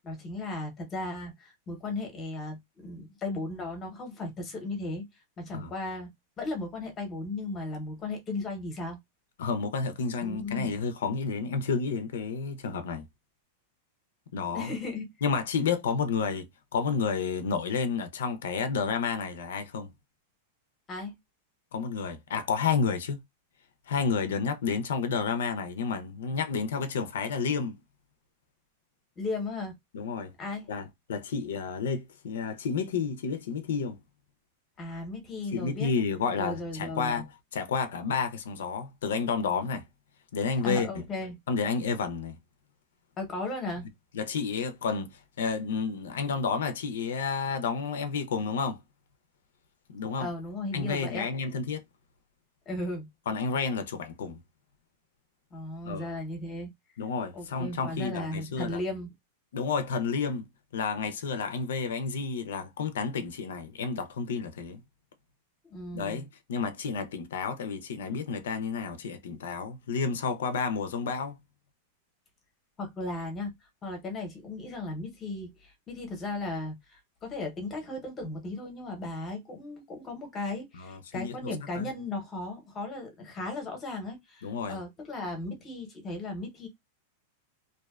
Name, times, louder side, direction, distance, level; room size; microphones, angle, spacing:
voice 1, 0.0-2.6 2.8-5.0 5.4-6.1 6.4-9.0 10.2-10.7 14.5-15.1 20.9-21.1 29.2-29.7 30.4-30.7 34.8-35.9 36.4-37.2 40.6-41.4 43.2-43.9 50.2-51.3 52.7-53.1 55.5-56.7 57.3-59.1 65.6-66.2 72.8-73.5 73.8-86.7, left 2 dB, 15° left, 0.7 m, -36 dB
voice 2, 9.4-13.1 14.3-14.7 15.2-19.9 21.7-23.2 23.9-27.8 29.9-30.3 30.7-34.0 35.5-37.3 37.5-39.8 40.3-40.9 41.5-42.4 44.1-48.8 49.9-50.3 50.7-51.8 53.3-54.4 55.8-56.1 57.0-58.8 59.5-60.4 60.7-64.8 65.9-71.4 80.7-81.9 84.4-84.8, left 5 dB, 90° left, 0.4 m, -30 dB
2.5 x 2.1 x 2.3 m
supercardioid pair, 165°, 0 cm